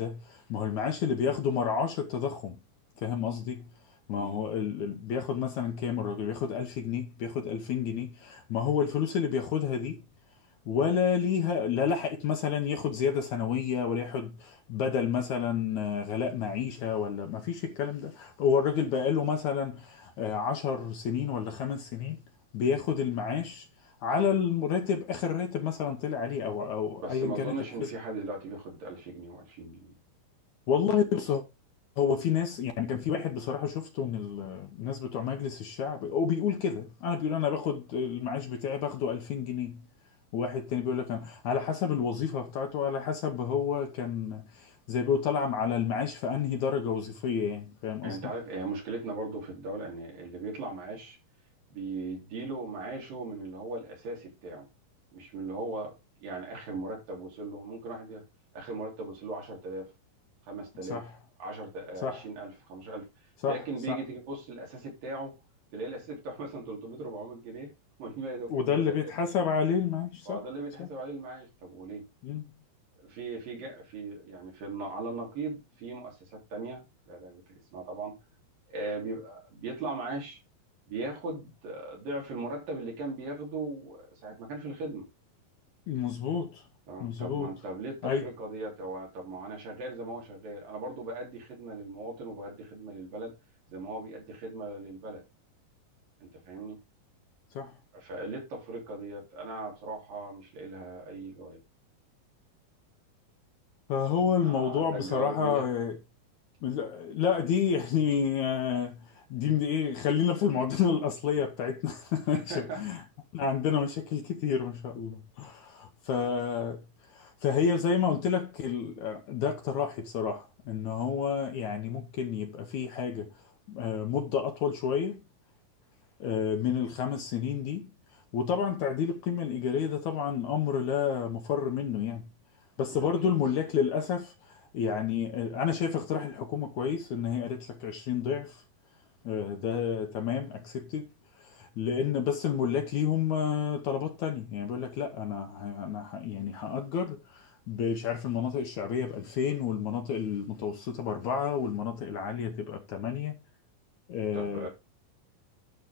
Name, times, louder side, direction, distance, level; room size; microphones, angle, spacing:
voice 1, 0.0-2.6 3.0-3.7 4.1-10.0 10.7-22.2 22.5-23.7 24.0-27.9 30.7-31.4 32.0-39.8 40.3-48.2 60.8-61.1 62.0-62.2 63.4-63.6 63.9-64.0 68.5-70.4 70.8-70.9 72.2-72.4 85.9-86.6 87.0-87.5 88.0-88.3 97.5-97.7 103.9-106.0 106.6-113.0 113.3-116.8 117.2-123.3 123.7-125.2 126.2-127.9 128.3-132.3 132.8-138.6 139.2-141.1 141.4-153.4 154.1-154.7, left 7 dB, 65° left, 2.1 m, -30 dB
voice 2, 27.0-30.0 48.0-51.2 51.7-54.7 55.1-55.9 56.2-58.2 58.5-59.9 60.5-61.1 61.4-63.1 63.4-65.3 65.7-67.7 68.0-68.9 70.3-72.0 73.0-77.4 77.7-78.2 78.7-80.4 80.9-85.1 86.9-93.3 93.7-95.2 96.2-96.8 97.9-101.6 104.2-105.7 112.5-112.8 132.9-133.3 154.3-154.7, right 2 dB, 70° right, 5.1 m, -38 dB
11.0 x 6.5 x 3.7 m
omnidirectional pair, 4.1 m